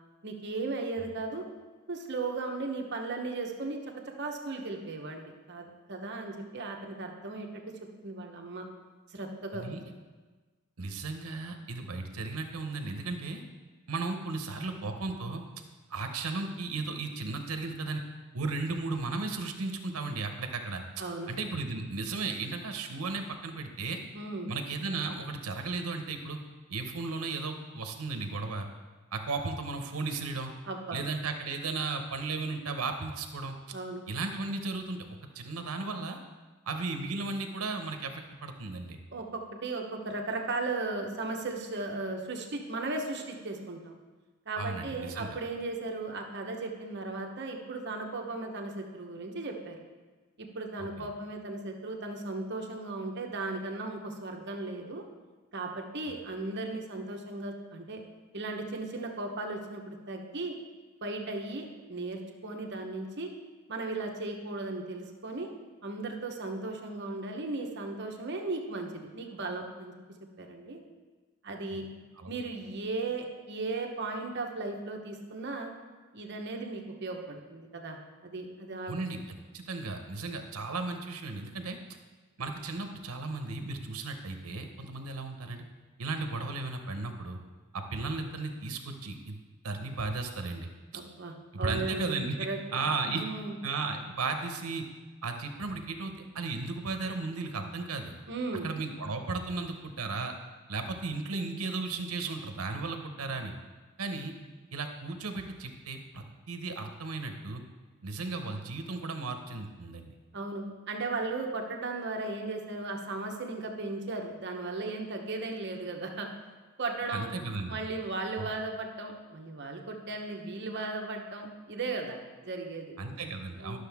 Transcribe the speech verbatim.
నీకేమి అయ్యేది కాదు. నువ్వు స్లోగా ఉండి నీ పనులన్నీ చేసుకొని చకచకా స్కూలుకెళ్ళిపోయేవాడివి కాదు కదా! అని చెప్పి అతనికి అర్థమయ్యేటట్టు చెప్తుంది వాళ్ళమ్మ శ్రద్ధగా ఇది కూర్చొని. నిజంగా ఇది బయట జరిగినట్టే ఉందండి. ఎందుకంటే, మనం కొన్ని సార్లు కోపంతో ఆ క్షణంకి ఏదో ఈ చిన్నది జరిగింది కదా! అని ఓ రెండు, మూడు మనమే సృష్టించుకుంటామండి అక్కడికక్కడ. అవును. అంటే ఇప్పుడు ఇది నిజమే. ఏంటంటే, ఆ షూ అనే పక్కన పెడితే, హ్మ్. మనకేదైనా ఒకటి జరగలేదు అంటే ఇప్పుడు ఏ ఫోన్‌లోనో ఏదో వస్తుందండి గొడవ. ఆ కోపంతో మనం ఫోన్ ఇసిరేయడం, అబ్బా! లేదంటే అక్కడ ఏదైనా పనులేమైనా ఉంటే అవి ఆపేసుకోవడం. అవును. ఇలాంటివన్నీ జరుగుతుంటాయి. ఒక చిన్న దాని వల్ల అవి మిగిలినవన్నీ కూడా మనకి ఎఫెక్ట్ పడుతుందండి. ఒక్కొక్కటి ఒక్కొక్క రకరకాల సమస్యలు స ఆహ్, సృష్టి మనమే సృష్టిచ్చేసుకుంటాం. కాబట్టి అవునండి. నిజంగా. అప్పుడేం చేశారు, ఆ కథ చెప్పిన తర్వాత ఇప్పుడు తన కోపమే తన శత్రువు గురించి చెప్పారు. ఇప్పుడు తన ఓకే. కోపమే తన శత్రువు, తను సంతోషంగా ఉంటే దానికన్నా ఇంకో స్వర్గం లేదు. కాబట్టి అందరిని సంతోషంగా అంటే ఇలాంటి చిన్న చిన్న కోపాలొచ్చినప్పుడు తగ్గి, ఫైటయ్యి, నేర్చుకొని దాని నుంచి మనం ఇలా చేయకూడదని తెలుసుకొని అందరితో సంతోషంగా ఉండాలి. నీ సంతోషమే నీకు మంచిది. నీకు బలం అని చెప్పి చెప్పారండి. అది అవును. మీరు ఏ, ఏ పాయింట్ ఆఫ్ లైఫ్‌లో తీసుకున్నా ఇదనేది మీకు ఉపయోగపడుతుంది కదా! అది, అది ఆ అవునండి. విషయం. ఖచ్చితంగా. నిజంగా చాలా మంచి విషయం అండి. ఎందుకంటే మనకు చిన్నప్పుడు చాలామంది మీరు చూసినట్టయితే కొంతమంది ఎలా ఉంటారంటే ఇలాంటి గొడవలు ఏమైనా పడినప్పుడు ఆ పిల్లల్నిద్దరిని తీసుకొచ్చి ఇద్దరిని బాధేస్తారండి. అబ్బా! ఇప్పుడు అంతే అవునండి. కదండీ! కరెక్ట్. ఆ! ఈ హ్మ్. ఆ! బాధేసి ఆ చెప్పినప్పటికి ఏటవుద్ది ఆళ్ళు ఎందుకు బాదారో ముందు ఈళ్ళకి అర్థం కాదు. హ్మ్. అక్కడ మీకు గొడవ పడుతున్నందుకు కొట్టారా? లేపోతే ఇంట్లో ఇంకేదో విషయం చేసుంటారు దానివల్ల కొట్టారా అని. కానీ ఇలా కూర్చోబెట్టి చెప్తే ప్రతీదీ అర్థమైనట్టు నిజంగా వాళ్ళ జీవితం కూడా మార్పు చెందుతుందండి. అవును. అంటే వాళ్ళు కొట్టడం ద్వారా ఏం చేశారు, ఆ సమస్యని ఇంకా పెంచారు. దానివల్ల ఏం తగ్గేదేం లేదు గదా! కొట్టడం, అంతే కదండీ! మళ్ళీ వాళ్ళు బాధపడటం, మళ్ళీ వాళ్ళు కొట్టారని వీళ్ళు బాధపడటం. ఇదే గదా జరిగేది. అంతే కదండీ! హ్మ్. అవును.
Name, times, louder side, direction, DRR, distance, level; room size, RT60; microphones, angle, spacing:
voice 1, 0.2-1.4 1.9-3.8 4.2-7.6 8.0-8.7 9.1-10.0 21.0-21.3 24.1-24.5 30.7-31.0 33.7-34.0 39.1-43.9 44.5-49.8 50.4-55.0 55.5-58.0 58.3-60.5 61.0-63.3 63.7-65.5 65.8-69.9 70.4-70.8 71.4-71.9 72.3-75.7 76.1-78.0 78.2-79.0 90.9-92.6 93.1-93.6 98.3-98.7 110.3-116.3 116.8-117.3 117.7-122.9 123.6-123.8, right 3 dB, 50° right, 2 dB, 1.0 m, -36 dB
voice 2, 10.8-13.4 13.9-15.4 15.9-18.0 18.3-24.0 24.5-26.4 26.7-28.7 29.1-30.5 30.9-33.8 34.1-36.2 36.7-39.0 44.6-45.4 50.8-51.1 71.7-71.8 72.2-72.3 78.9-81.8 82.4-85.6 86.0-87.4 87.7-89.4 89.6-90.7 91.5-93.2 93.6-94.8 95.2-98.2 98.6-100.3 100.7-103.5 104.0-104.3 104.7-107.6 108.0-110.1 117.1-117.8 118.3-118.5 123.0-123.8, right 3 dB, 80° right, 6 dB, 0.9 m, -35 dB
11.5 x 6.4 x 3.5 m, 1.3 s
head